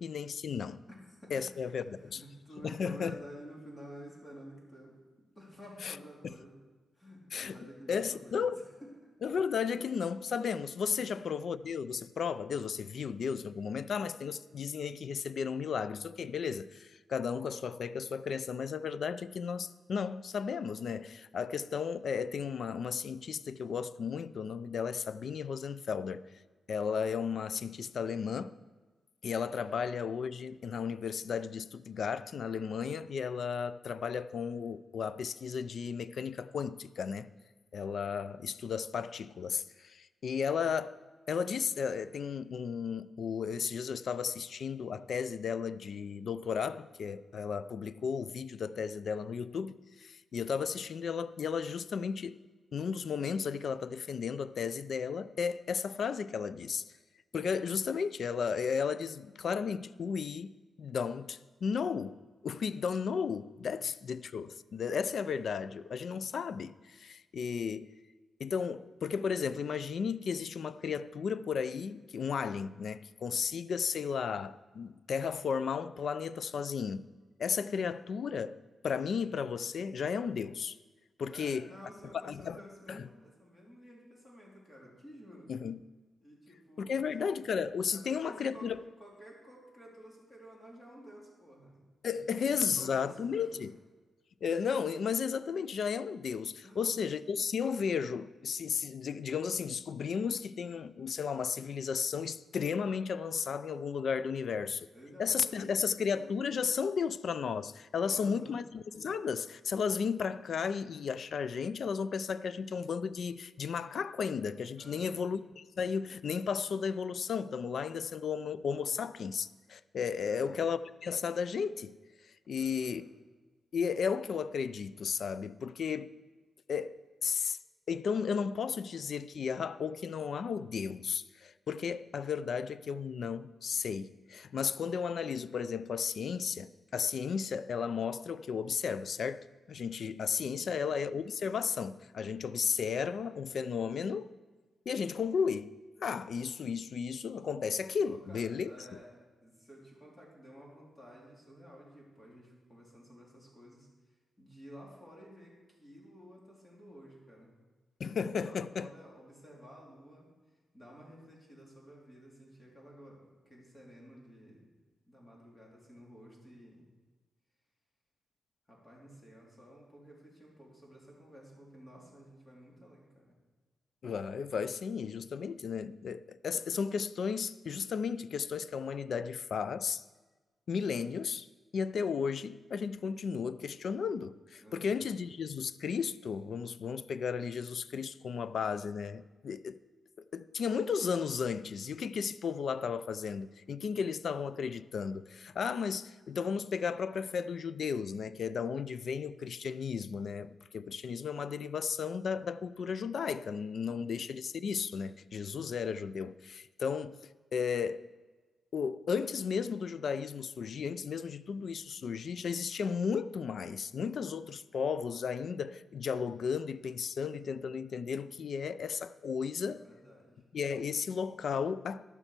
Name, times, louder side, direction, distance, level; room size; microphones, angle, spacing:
voice 1, 0.0-0.8 1.3-2.2 2.6-3.2 5.8-6.0 7.3-8.6 9.2-26.2 26.7-28.6 29.2-37.3 37.7-41.0 41.3-52.4 52.7-56.8 57.3-67.9 68.4-77.1 77.4-78.6 78.8-80.8 81.2-81.7 82.2-82.6 82.9-83.1 85.5-85.8 86.8-88.8 92.0-93.7 94.4-104.9 105.2-122.0 122.2-123.1 123.7-126.1 126.7-127.6 127.9-144.3 144.9-148.7 158.0-158.9 174.0-180.0 180.7-181.5 181.7-189.8 190.3-208.0 208.7-219.9 220.5-222.1, left 6 dB, 65° left, 0.4 m, -34 dB
voice 2, 1.8-6.5 6.9-9.1 11.0-11.3 63.7-63.8 81.3-85.5 86.2-87.3 87.9-88.7 89.0-91.8 92.3-92.4 92.7-93.5 96.6-96.9 104.9-105.9 108.0-108.5 114.8-115.3 120.2-120.7 122.5-123.2 140.5-140.9 148.1-149.1 149.4-153.9 154.4-157.6 158.0-160.3 160.7-164.7 165.1-166.8 168.7-173.3 184.6-185.1 203.8-204.1 219.6-220.4, equal, 20° left, 3.7 m, -53 dB
12.0 x 7.2 x 6.7 m
cardioid pair, 95°, 0 cm